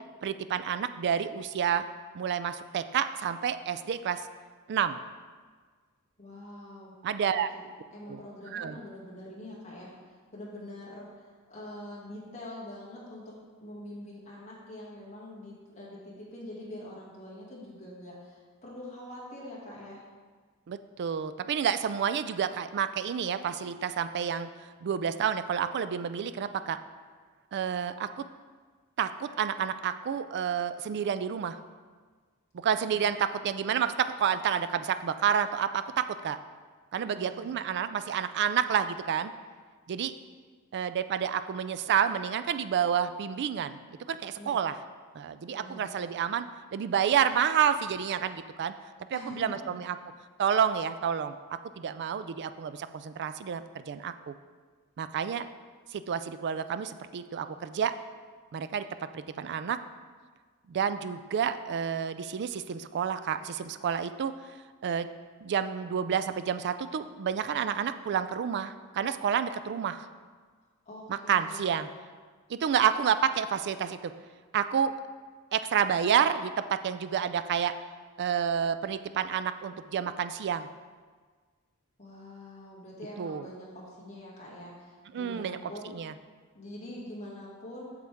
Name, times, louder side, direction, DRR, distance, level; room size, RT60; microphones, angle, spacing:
voice 1, 0.2-1.9 2.1-4.3 4.7-5.0 7.0-7.5 8.1-8.2 8.5-8.8 20.7-24.5 24.8-26.8 27.5-28.2 29.0-31.6 32.5-36.4 36.9-39.3 39.9-40.1 40.7-44.8 45.1-46.5 46.7-48.7 49.1-50.0 50.4-51.3 51.8-54.3 55.0-55.5 55.9-57.9 58.5-59.8 60.7-64.6 64.8-65.1 65.4-70.1 71.1-71.9 72.5-74.1 74.5-74.9 75.5-77.7 78.2-80.7 83.2-83.5 85.1-85.6 85.9-86.1, right 8 dB, 50° right, 12 dB, 0.3 m, -29 dB
voice 2, 6.2-6.9 7.9-13.3 13.6-20.0 32.9-33.0 37.0-37.5 44.4-44.6 45.5-45.9 49.1-49.7 70.9-71.7 82.0-85.9 86.5-87.9, left 1 dB, 30° left, -6 dB, 2.2 m, -44 dB
8.3 x 6.5 x 3.5 m, 1.5 s
head